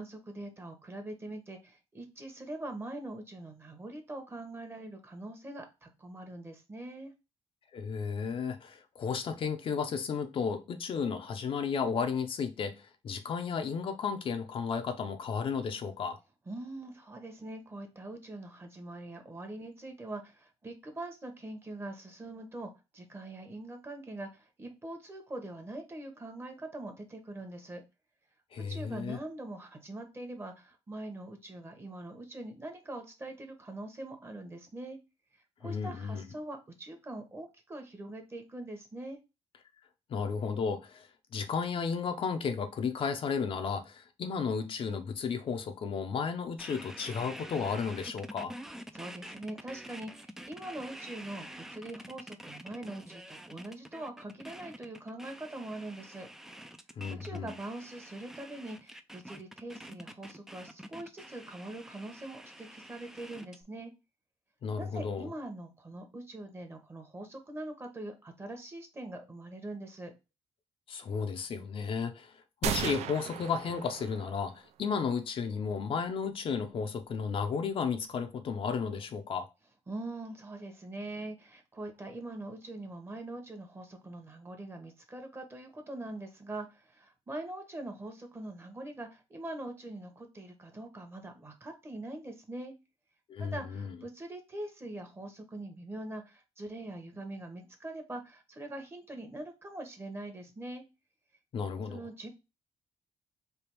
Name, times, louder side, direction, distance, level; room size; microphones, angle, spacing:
voice 1, 0.0-7.1 16.5-27.8 28.6-35.0 35.6-39.2 48.9-56.3 57.1-63.9 64.8-70.1 79.9-92.7 93.4-100.8 101.9-102.3, right 2 dB, 20° right, 1.0 m, -43 dB
voice 2, 7.7-16.2 28.5-29.2 35.6-36.2 40.1-48.5 57.0-57.5 64.6-65.3 70.9-79.5 93.3-94.0 101.5-102.1, left 6 dB, 55° left, 0.6 m, -33 dB
sound 1, 46.6-63.6, equal, 5° right, 0.3 m, -47 dB
sound 2, 72.6-74.5, right 8 dB, 75° right, 0.4 m, -36 dB
3.4 x 2.3 x 4.4 m
cardioid pair, 115°, 11 cm